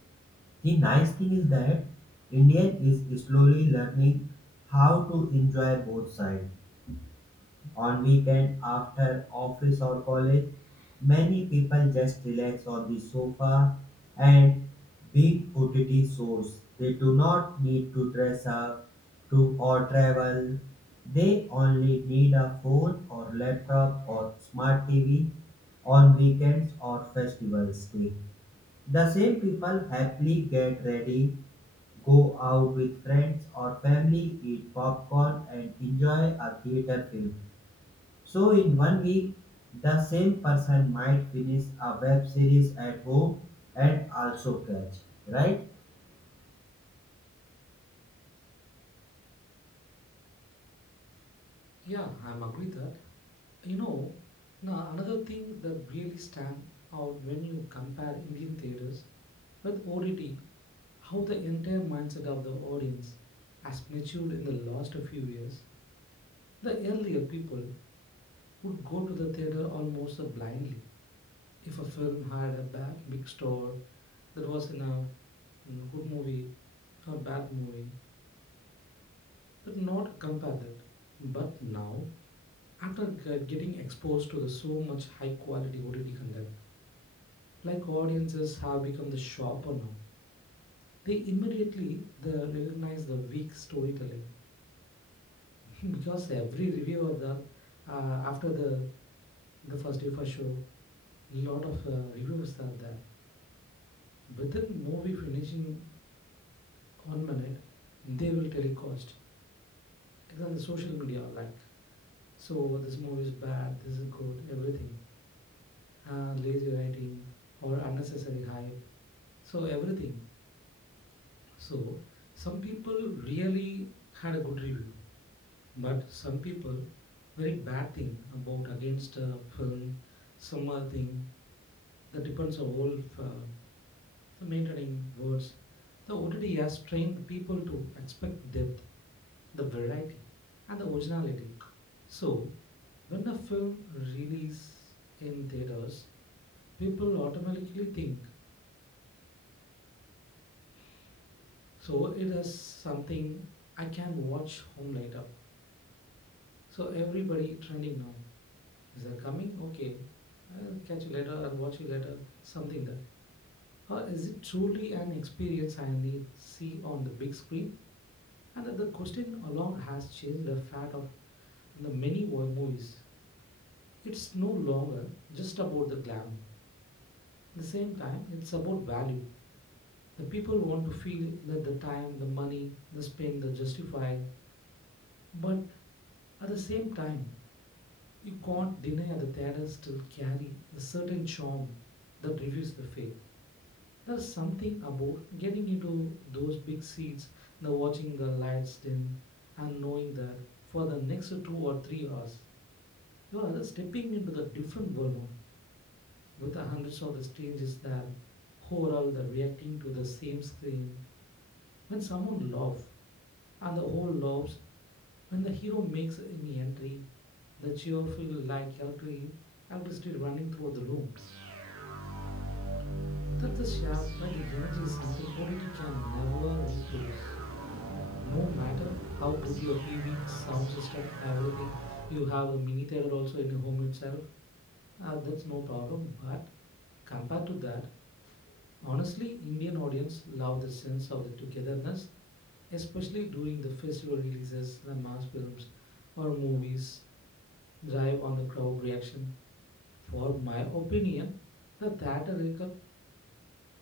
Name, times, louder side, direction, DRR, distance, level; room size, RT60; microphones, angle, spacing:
voice 1, 0.6-1.8 2.3-4.2 4.7-6.5 6.9-7.0 7.7-10.5 11.0-13.7 14.2-14.6 15.0-18.8 19.3-20.6 21.0-25.3 25.8-28.2 28.9-31.3 32.0-37.3 38.2-39.3 39.7-43.4 43.7-44.9 45.3-45.6, left 1 dB, 15° left, -5 dB, 1.6 m, -25 dB
voice 2, 51.8-52.9 53.6-54.1 54.6-56.6 56.9-59.0 59.6-60.4 61.0-63.1 63.6-65.6 66.6-67.7 68.6-70.8 71.6-73.7 74.3-75.1 75.6-76.5 77.0-77.9 79.6-80.7 81.2-82.1 82.8-86.5 87.6-89.9 91.0-94.2 95.6-97.4 97.9-98.9 99.6-100.6 101.3-103.0 104.3-105.8 107.0-107.6 108.0-109.0 110.3-111.5 112.4-115.0 116.0-117.2 117.6-118.7 119.4-120.2 121.6-122.0 122.4-123.9 124.1-124.9 125.7-126.8 127.4-129.9 130.4-131.2 132.1-133.5 134.4-135.5 136.1-138.7 139.5-140.2 140.7-141.7 142.1-142.5 143.1-144.9 145.2-146.0 146.8-148.2 150.8-151.0 151.8-153.5 153.8-155.2 156.7-158.2 158.9-160.1 160.5-163.0 163.9-167.7 168.5-171.1 171.7-173.0 174.0-176.4 177.5-179.2 180.2-184.3 185.3-185.6 186.4-187.3 188.2-191.7 192.2-193.1 194.1-199.1 199.6-200.4 200.7-202.4 203.3-205.3 206.4-208.1 208.6-211.0 211.9-212.8 213.6-214.6 215.3-217.0 217.6-219.3 219.7-221.1 223.4-227.4 228.2-234.3 235.0-236.4 237.1-237.9 238.3-238.4 238.8-242.1 242.7-245.6 246.2-247.0 247.8-249.3 250.0-251.3 251.8-252.7, left 2 dB, 65° left, 2 dB, 2.0 m, -35 dB
sound 1, 221.2-232.2, right 1 dB, 90° right, 1.2 m, -38 dB
7.8 x 4.7 x 2.9 m, 0.37 s
head